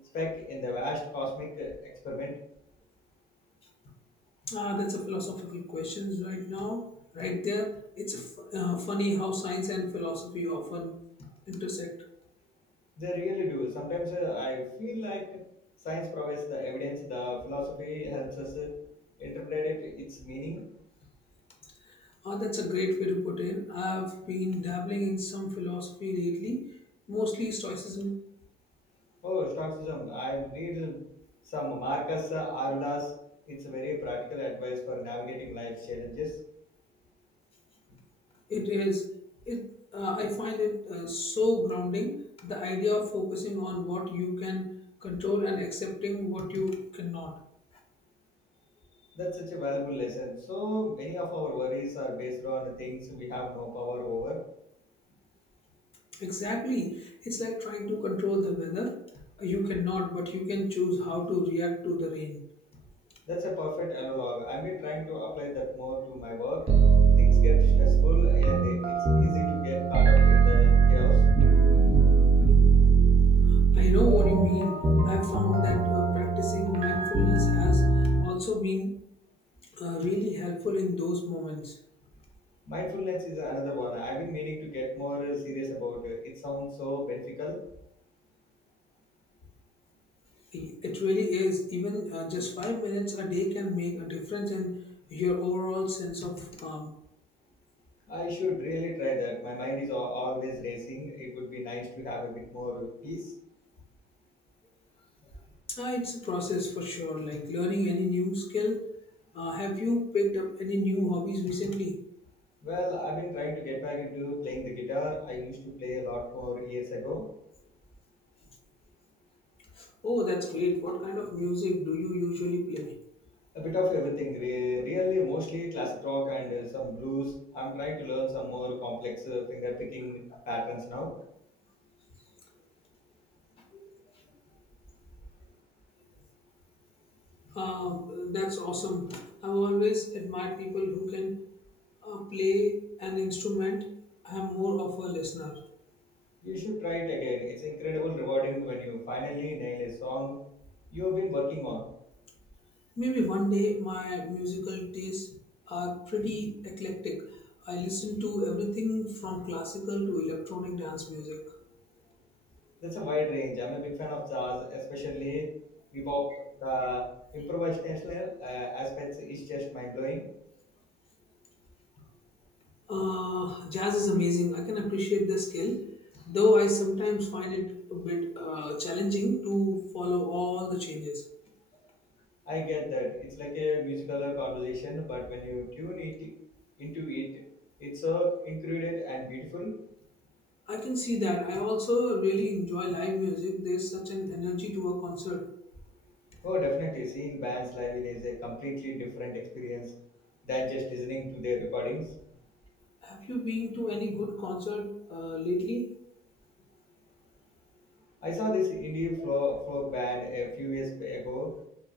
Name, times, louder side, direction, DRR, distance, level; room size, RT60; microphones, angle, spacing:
voice 1, 0.1-2.3 13.0-15.4 15.8-18.7 19.2-20.6 29.2-31.0 31.4-33.1 33.5-36.4 49.1-54.4 63.3-66.6 67.2-71.2 82.7-87.6 98.1-103.3 112.6-117.3 123.5-130.2 130.5-131.1 135.4-135.5 146.4-150.3 150.9-151.9 162.8-165.5 165.9-170.2 182.5-186.3 186.8-187.4 187.8-189.7 196.4-199.9 200.4-202.1 208.2-211.5, left 1 dB, 60° left, -1 dB, 0.9 m, -33 dB
voice 2, 4.4-6.8 7.1-10.9 11.2-11.9 21.9-22.0 22.2-26.6 27.1-28.2 38.5-39.0 39.5-39.6 39.9-44.7 45.0-47.3 56.1-58.9 59.4-62.4 73.5-74.8 75.0-78.9 79.7-81.8 90.5-94.7 95.1-96.9 105.7-108.8 109.3-111.9 119.8-122.9 133.7-133.8 137.5-141.4 142.0-143.9 144.2-145.5 153.0-155.3 155.7-157.2 157.6-161.4 172.9-175.8 176.1-181.2 190.7-195.4 203.0-205.9, left 2 dB, 35° left, 2 dB, 0.7 m, -31 dB
sound 1, 66.7-78.2, right 5 dB, 35° right, 0.5 m, -21 dB
3.0 x 2.1 x 2.4 m, 0.76 s
cardioid pair, 110°, 17 cm